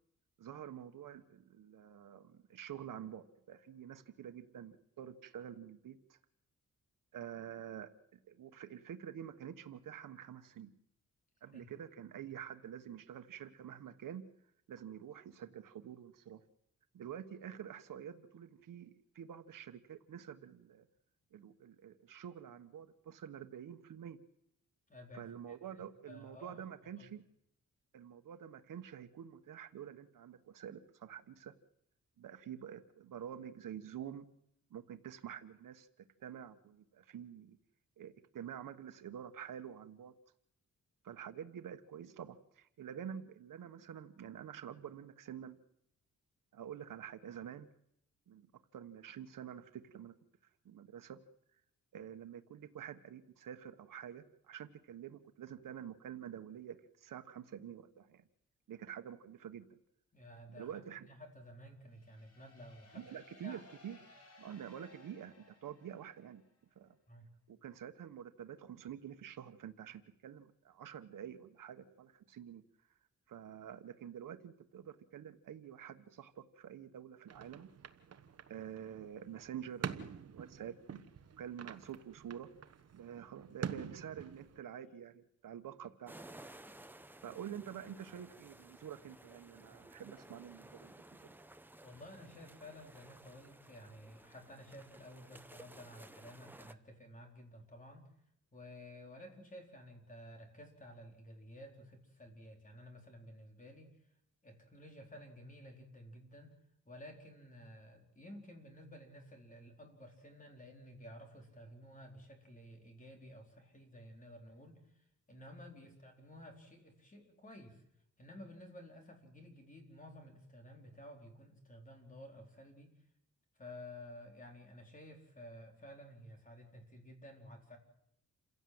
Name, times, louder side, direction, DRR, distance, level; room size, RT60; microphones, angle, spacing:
voice 1, 0.4-6.2 7.1-10.7 11.4-14.2 14.7-16.4 16.9-20.9 21.3-24.2 25.1-27.2 27.9-31.5 32.2-34.2 34.7-35.9 36.2-37.6 38.0-40.1 41.0-45.6 46.5-47.7 48.3-48.5 48.7-50.1 50.6-51.2 51.9-58.2 58.7-59.7 60.5-61.1 62.9-64.0 64.4-66.4 66.7-67.0 67.5-72.6 73.3-77.7 78.5-81.0 81.4-82.5 82.9-86.1 87.2-90.9 91.2-91.3, right 9 dB, 80° right, 10 dB, 1.3 m, -48 dB
voice 2, 24.9-25.6 26.1-26.6 27.0-27.1 60.1-63.7 63.9-64.0 67.1-67.3 91.8-98.1 98.5-104.0 104.4-106.5 106.9-117.8 118.2-122.9 123.5-127.8, left 1 dB, 25° left, 3 dB, 4.4 m, -53 dB
sound 1, 61.9-66.6, left 3 dB, 50° left, 5.4 m, -62 dB
sound 2, 77.3-84.6, right 7 dB, 50° right, 1.2 m, -47 dB
sound 3, 86.1-96.7, right 1 dB, 5° right, 0.8 m, -56 dB
28.0 x 16.5 x 7.9 m, 0.76 s
wide cardioid pair, 145°, 32 cm